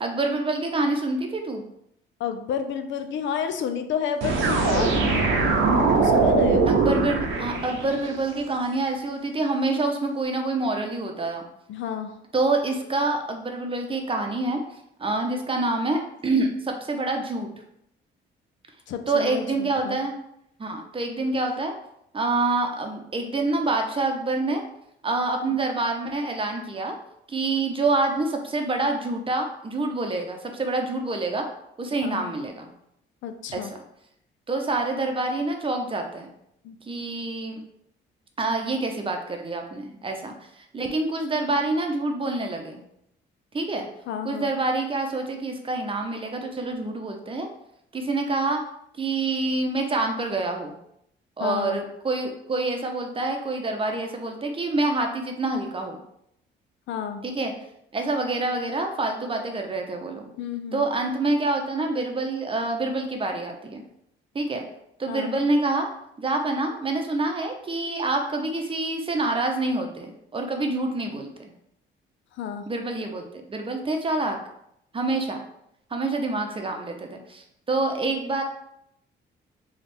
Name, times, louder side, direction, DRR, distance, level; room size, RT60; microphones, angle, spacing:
voice 1, 0.0-1.6 6.7-11.4 12.3-14.6 15.0-17.5 19.1-20.1 20.6-21.7 22.1-24.6 25.0-27.0 27.3-31.5 31.8-32.7 33.5-33.7 34.5-36.3 36.9-37.6 38.4-42.8 43.5-43.9 44.2-47.5 47.9-48.6 49.0-50.8 51.4-56.0 57.2-57.5 57.9-60.2 60.7-63.8 64.3-64.6 65.0-65.9 66.2-71.5 72.7-73.2 73.5-74.4 74.9-75.4 75.9-78.4, right 2 dB, 25° right, 3 dB, 0.7 m, -27 dB
voice 2, 2.2-5.6 5.9-6.7 11.7-12.1 18.9-20.0 25.5-25.6 32.0-32.3 33.2-33.7 36.6-36.7 44.1-44.5 51.4-51.8 56.9-57.2 60.4-60.8 65.1-65.4 72.4-72.7, left 8 dB, 70° left, 7 dB, 0.5 m, -31 dB
sound 1, 4.2-8.1, right 4 dB, 80° right, 0.8 m, -21 dB
3.4 x 2.4 x 4.2 m, 0.75 s
cardioid pair, 90°, 20 cm